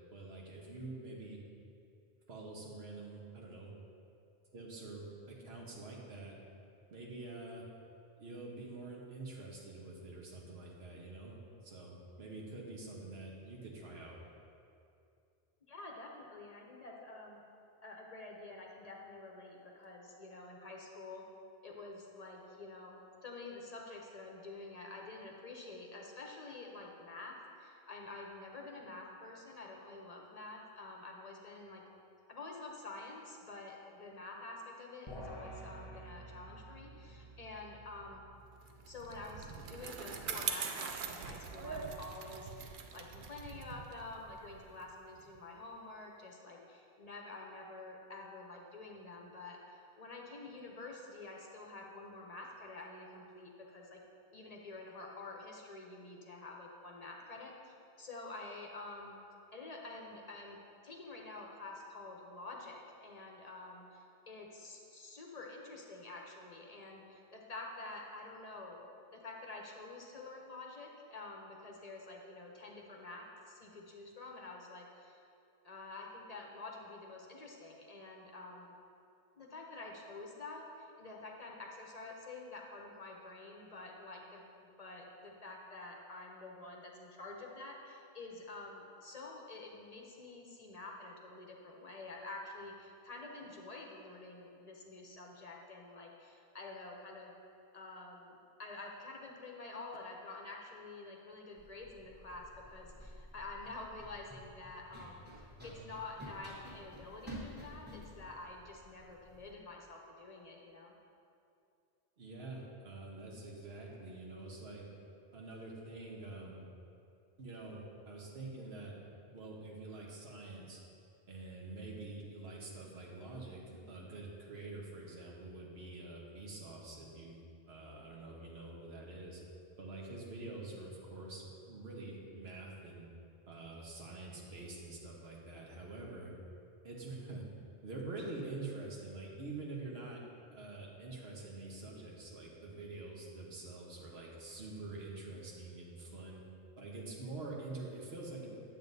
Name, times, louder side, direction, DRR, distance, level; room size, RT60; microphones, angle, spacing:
voice 1, 0.1-1.4 2.3-3.7 4.5-6.4 6.9-7.6 8.2-11.4 11.6-14.2 112.2-114.9 115.3-116.6 117.4-118.9 119.3-120.8 121.3-127.3 127.7-129.4 129.8-133.1 133.5-136.3 136.8-137.4 137.8-140.2 140.5-146.5 146.8-148.5, right 2 dB, 85° right, -2 dB, 1.4 m, -46 dB
voice 2, 15.7-17.4 17.8-21.2 21.6-31.8 32.3-38.2 38.9-54.0 54.3-59.2 59.5-68.8 69.1-75.3 75.6-78.7 79.4-97.3 97.7-105.2 105.6-110.9, left 3 dB, 45° left, 0 dB, 0.7 m, -48 dB
sound 1, 35.1-40.6, right 1 dB, 25° left, 1.0 m, -52 dB
Bicycle, 38.7-45.4, right 6 dB, 60° right, 0.6 m, -43 dB
Run, 101.6-109.5, equal, 10° right, 1.2 m, -51 dB
9.1 x 7.4 x 2.7 m, 2.6 s
omnidirectional pair, 1.0 m